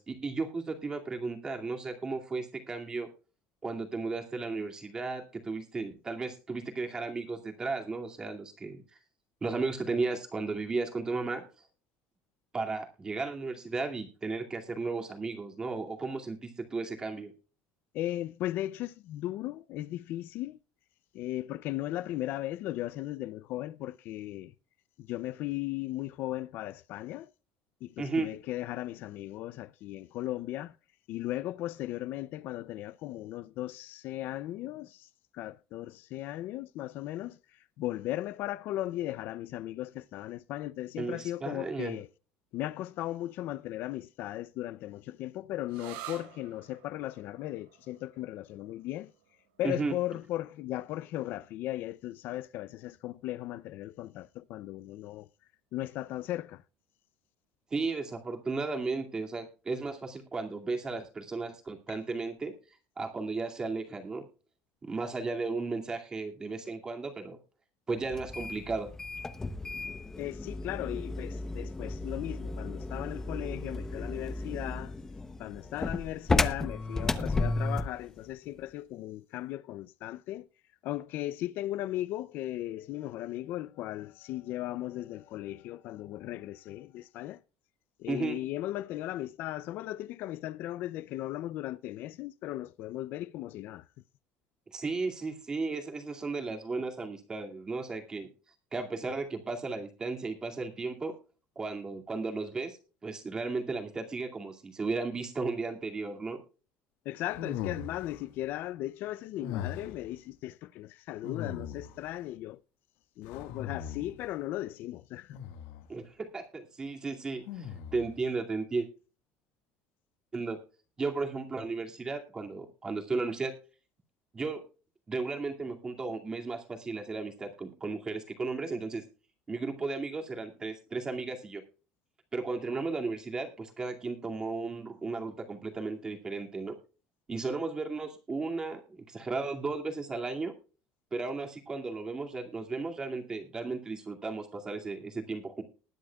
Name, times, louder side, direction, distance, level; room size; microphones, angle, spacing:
voice 1, 0.0-3.1 3.6-8.8 9.4-11.5 12.5-17.3 28.0-28.3 41.0-42.0 49.6-49.9 57.7-62.5 63.0-64.3 64.8-67.4 67.9-68.9 88.1-88.4 94.7-98.3 98.7-101.1 101.6-106.4 115.9-118.9 120.3-120.6 121.0-123.5 124.3-124.6 125.1-129.0 129.5-131.6 132.3-136.7 137.3-140.5 141.1-145.6, right 3 dB, 15° right, 2.2 m, -35 dB
voice 2, 17.9-20.6 21.1-24.5 25.0-27.3 27.8-30.8 31.1-42.1 42.5-49.1 49.6-55.3 55.7-56.6 61.9-62.0 70.2-74.9 75.4-80.5 80.8-87.4 88.0-93.9 107.1-112.6 113.2-115.4, left 15 dB, 50° left, 0.4 m, -37 dB
sound 1, 45.7-53.1, right 10 dB, 90° right, 5.6 m, -51 dB
sound 2, 68.1-78.0, left 3 dB, 10° left, 0.7 m, -33 dB
sound 3, 107.3-108.3 109.4-110.1 111.2-112.1 113.2-114.3 115.3-115.9 117.5-118.2, left 9 dB, 80° left, 1.6 m, -39 dB
20.0 x 9.8 x 2.3 m
cardioid pair, 165°, 4 cm